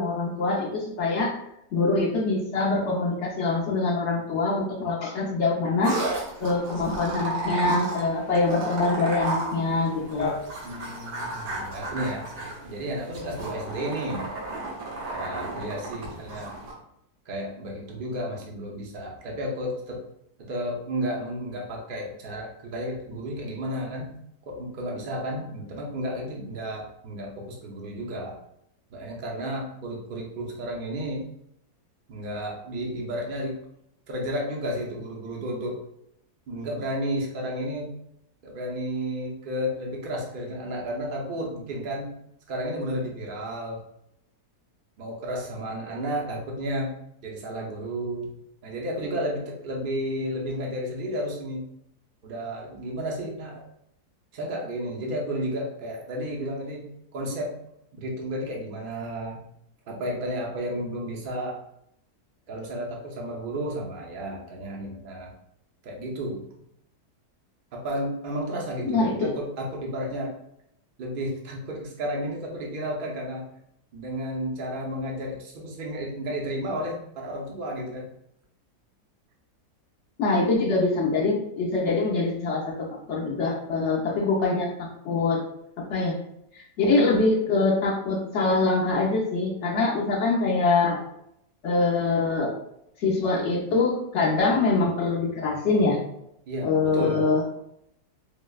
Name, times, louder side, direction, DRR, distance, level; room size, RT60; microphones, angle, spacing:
voice 1, 0.0-1.4 1.7-6.0 6.4-10.4 68.8-69.3 80.2-85.4 85.9-86.2 86.5-91.0 91.6-92.5 93.0-96.0 96.6-97.4, left 3 dB, 55° left, -3 dB, 0.8 m, -24 dB
sound 1, 5.8-16.7, right 2 dB, 85° right, 1.5 m, -33 dB
voice 2, 10.6-12.3 12.6-14.3 15.1-16.6 17.3-20.0 20.4-24.1 24.5-28.4 28.9-31.3 32.1-33.6 34.1-35.8 36.5-37.9 38.4-42.1 42.5-43.8 45.0-48.3 48.6-51.7 52.2-53.6 54.3-56.8 57.1-57.6 57.9-59.4 59.9-61.6 62.5-65.3 65.8-66.4 67.7-70.3 71.0-73.5 73.9-78.1 96.5-97.2, equal, 50° right, -1 dB, 0.6 m, -32 dB
4.8 x 2.1 x 2.3 m, 0.77 s
omnidirectional pair, 1.7 m